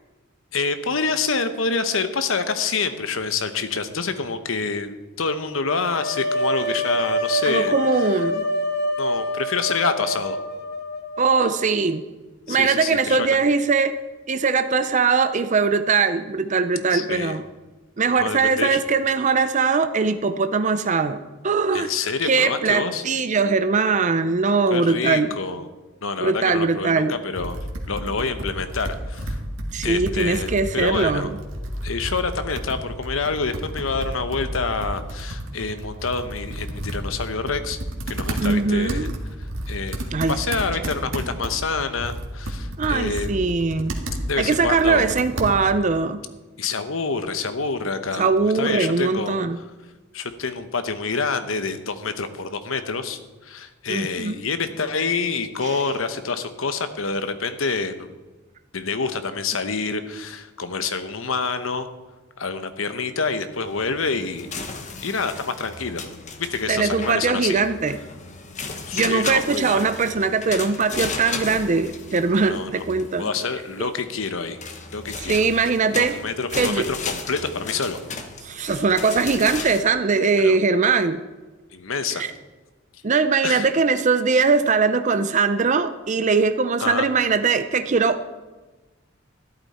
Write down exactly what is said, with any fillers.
Eh, podría ser, podría ser. Pasa que acá siempre llueven salchichas, entonces como que todo el mundo lo hace, es como algo que ya, no Algo sé. común. No, prefiero hacer gato asado. Oh, sí. Sí, sí, Imagínate que en sí, que esos llueva días tanto. hice, hice gato asado y fue brutal, brutal, brutal, Sí. pero mejor, Con el ¿sabes? ¿Sabes membrillo. qué es mejor asado? El hipopótamo asado. ¿En ¡Oh! serio ¡Qué probaste vos? platillo, Germán! No, Qué brutal, rico. No, la verdad que no brutal, lo probé nunca, brutal. pero lo, lo voy a implementar. Sí, tienes que Este, pero bueno, hacerlo. eh, yo ahora también estaba por comer algo y después me iba a dar una vuelta eh, montado en mi, en mi tiranosaurio Rex, que nos gusta, viste, Ujú. eh, Ay, pasear, viste, dar unas vueltas más sanas, ay, eh, sí. de Hay vez que en sacarlo de vez en cuando. cuando. Y se aburre, se aburre Se acá, porque está bien, aburre yo un montón. tengo, yo tengo un patio muy grande, de dos metros por dos metros, eh, y Ujú. él está ahí y corre, hace todas sus cosas, pero de repente le, le gusta también salir, comerse algún humano, alguna piernita, y después vuelve y, y nada, está más tranquilo. Viste que esos Tenés un animales son patio así. gigante. Yo Sí, nunca he no, muy escuchado a una grande. persona que tuviera un patio tan grande, Germán, No, te no, cuento. puedo hacer lo que quiero ahí, lo que Sí, quiero. Dos imagínate metros por dos metros que completos para mí solo. es una cosa gigante, San- Pero eh, Germán. inmensa. No, imagínate que en estos días estaba hablando con Sandro y le dije como, Sandro, Ajá. imagínate que quiero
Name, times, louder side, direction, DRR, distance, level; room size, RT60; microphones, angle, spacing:
voice 1, 0.5-7.7 9.0-10.4 12.5-13.3 16.9-17.4 18.2-18.8 21.7-23.0 24.7-25.7 26.0-27.6 27.9-29.4 29.8-31.3 31.8-37.8 38.1-39.1 39.7-43.3 44.3-45.1 46.6-49.4 50.1-58.1 58.7-61.9 62.4-64.5 65.0-66.0 66.4-67.6 68.9-69.8 72.4-72.8 73.2-74.6 74.9-75.5 76.0-78.0 80.4-80.6 81.7-82.3 83.4-83.7 86.8-87.1, left 4 dB, 90° left, 10 dB, 1.0 m, -27 dB
sound 1, 5.9-11.8, equal, 55° left, 1.3 m, -26 dB
voice 2, 7.5-8.5 11.2-12.0 12.5-13.9 14.3-17.4 18.0-21.9 22.2-25.4 26.2-27.2 29.7-31.3 38.4-39.1 40.1-40.4 40.8-40.9 42.8-44.0 44.4-46.2 48.2-49.6 53.9-54.4 66.7-68.0 68.9-73.3 75.2-76.1 76.5-76.8 78.4-81.2 82.1-82.3 83.0-88.2, right 4 dB, 40° right, 10 dB, 0.5 m, -21 dB
Computer keyboard, 27.3-45.9, right 1 dB, 75° right, 1.9 m, -32 dB
sound 2, 63.6-79.8, left 4 dB, 35° left, 1.1 m, -35 dB
13.5 x 11.5 x 4.3 m, 1.2 s
head